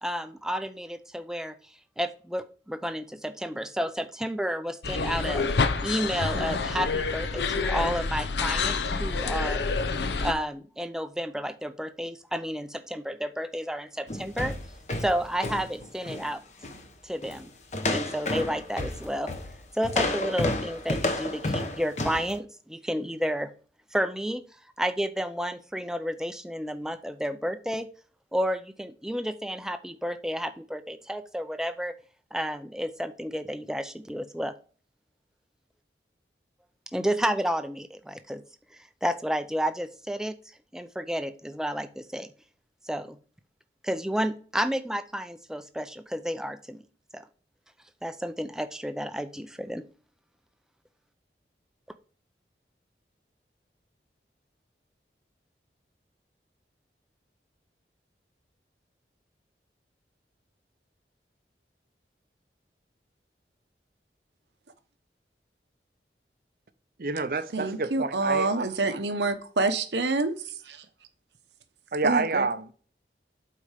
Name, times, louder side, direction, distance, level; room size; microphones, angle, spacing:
voice 1, 0.0-1.5 2.0-9.6 10.2-14.6 15.0-16.4 17.0-17.5 17.9-19.3 19.7-23.5 23.9-24.4 24.8-27.9 28.3-31.9 32.3-34.5 36.9-38.4 38.7-40.3 40.7-42.3 42.8-43.2 43.8-46.8 47.1-47.2 48.0-49.8, equal, 5° right, 0.5 m, -31 dB
sound 1, 4.8-10.3, left 4 dB, 80° left, 0.7 m, -28 dB
sound 2, 14.1-16.3 16.6-16.9 17.2-17.5 17.7-22.3, left 2 dB, 40° left, 0.9 m, -31 dB
voice 2, 67.0-69.0 71.9-72.7, right 4 dB, 55° right, 0.6 m, -29 dB
voice 3, 67.5-70.8 72.0-72.5, right 3 dB, 85° right, 1.0 m, -27 dB
8.5 x 4.3 x 5.0 m
head